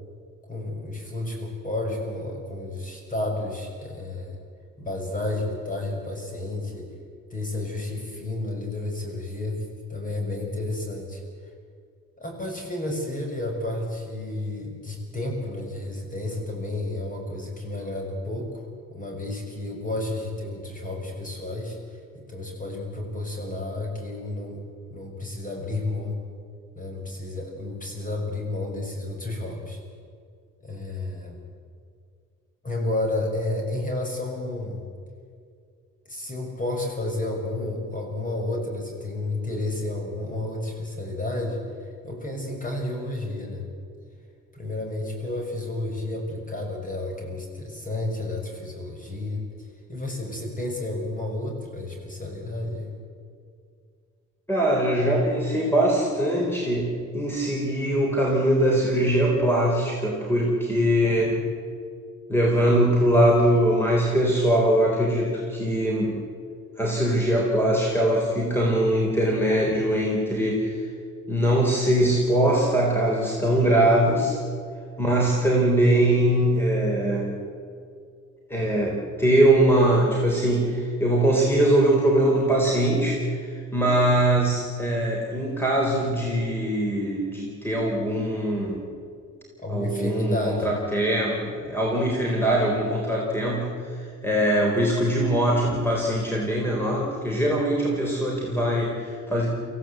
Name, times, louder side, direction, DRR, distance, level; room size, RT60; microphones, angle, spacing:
voice 1, 0.5-4.4 4.8-6.9 7.3-11.5 12.2-24.6 24.9-26.2 26.8-29.8 30.6-31.4 32.6-34.9 36.1-43.7 44.5-52.9 89.6-90.8, left 2 dB, 25° left, 1 dB, 6.2 m, -31 dB
voice 2, 54.5-61.4 62.3-66.2 66.8-70.9 71.3-74.4 75.0-77.4 78.5-88.8 89.7-99.5, right 1 dB, 10° left, -2 dB, 4.1 m, -22 dB
23.5 x 16.0 x 8.0 m, 2.2 s
cardioid pair, 90°, 30 cm